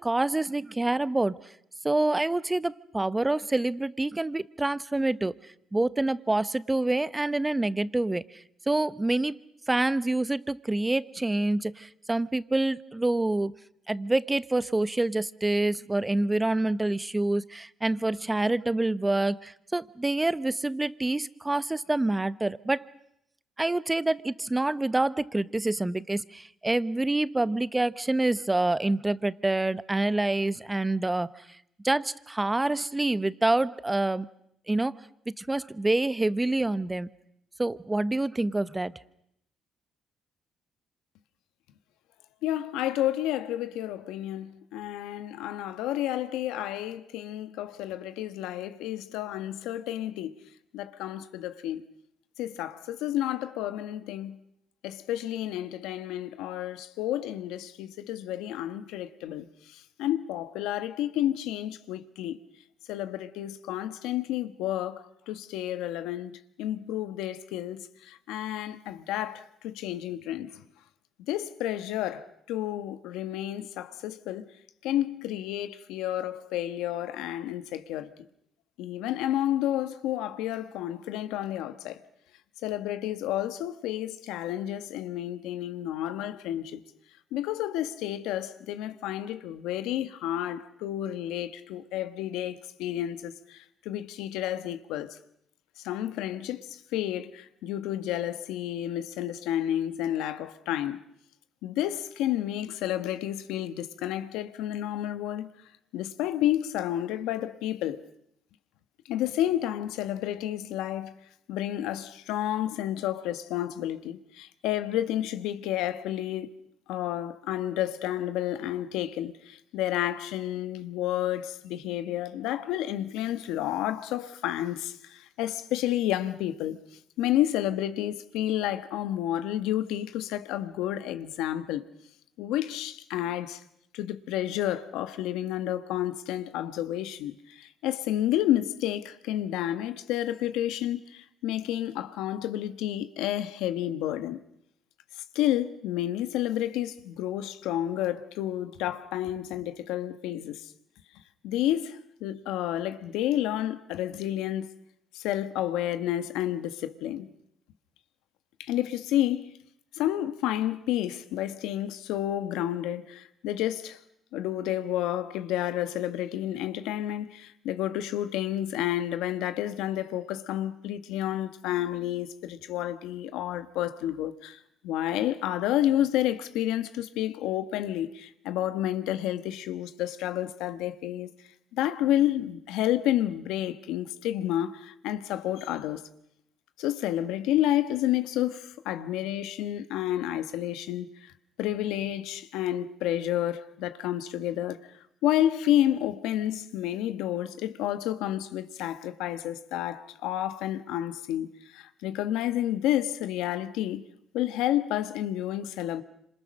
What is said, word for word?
causes they care about. So I would say the power of celebrity can be transformative, both in a positive way and in a negative way. So many fans use it to create change. Some people to advocate for social justice, for environmental issues, and for charitable work. So their visibilities causes the matter, but I would say that it's not without the criticism, because every public action is uh, interpreted, analyzed, and uh, judged harshly without, uh, you know, which must weigh heavily on them. So, what do you think of that? Yeah, I totally agree with your opinion. And another reality I think of celebrities' life is the uncertainty that comes with the fame. See, success is not a permanent thing, especially in entertainment or sport industries. It is very unpredictable, and popularity can change quickly. Celebrities constantly work to stay relevant, improve their skills, and adapt to changing trends. This pressure to remain successful can create fear of failure and insecurity, even among those who appear confident on the outside. Celebrities also face challenges in maintaining normal friendships. Because of their status, they may find it very hard to relate to everyday experiences, to be treated as equals. Some friendships fade due to jealousy, misunderstandings, and lack of time. This can make celebrities feel disconnected from the normal world despite being surrounded by the people. At the same time, celebrities' life bring a strong sense of responsibility. Everything should be carefully uh, understandable and taken. Their action, words, behavior that will influence lots of fans, especially young people. Many celebrities feel like a moral duty to set a good example, which adds to the pressure of living under constant observation. A single mistake can damage their reputation, making accountability a heavy burden. Still, many celebrities grow stronger through tough times and difficult phases. These, uh, like they learn resilience, self-awareness, and discipline. And if you see, some find peace by staying so grounded. They just do their work. If they are a celebrity in entertainment, they go to shootings, and when that is done, they focus completely on family, spirituality, or personal growth. While others use their experience to speak openly about mental health issues, the struggles that they face, that will help in breaking stigma and support others. So, celebrity life is a mix of admiration and isolation, privilege and pressure that comes together. While fame opens many doors, it also comes with sacrifices that are often unseen. Recognizing this reality will help us in viewing celebrities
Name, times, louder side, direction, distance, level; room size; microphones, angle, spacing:
voice 1, 0.0-1.4 1.8-5.3 5.7-8.2 8.7-9.4 9.7-13.5 13.9-22.8 23.6-31.3 31.8-34.3 34.7-34.9 35.4-37.1 37.6-38.9, right 2 dB, 15° right, 1.0 m, -27 dB
voice 2, 42.4-50.4 50.7-51.8 52.4-54.4 54.8-59.5 59.7-62.4 62.9-70.6 71.3-74.5 74.8-78.1 78.8-82.0 82.6-86.8 87.3-95.2 95.8-101.0 101.6-105.5 105.9-108.0 109.1-111.1 111.5-116.5 116.9-126.8 127.2-131.9 132.4-133.6 133.9-144.4 145.3-150.6 151.4-154.7 155.1-157.3 158.6-159.4 160.0-164.0 164.3-181.3 181.7-186.0 186.8-191.3 191.6-194.8 195.2-204.0 204.3-206.0, left 12 dB, 85° left, 1.3 m, -30 dB
26.5 x 26.5 x 6.5 m
cardioid pair, 80°, 0 cm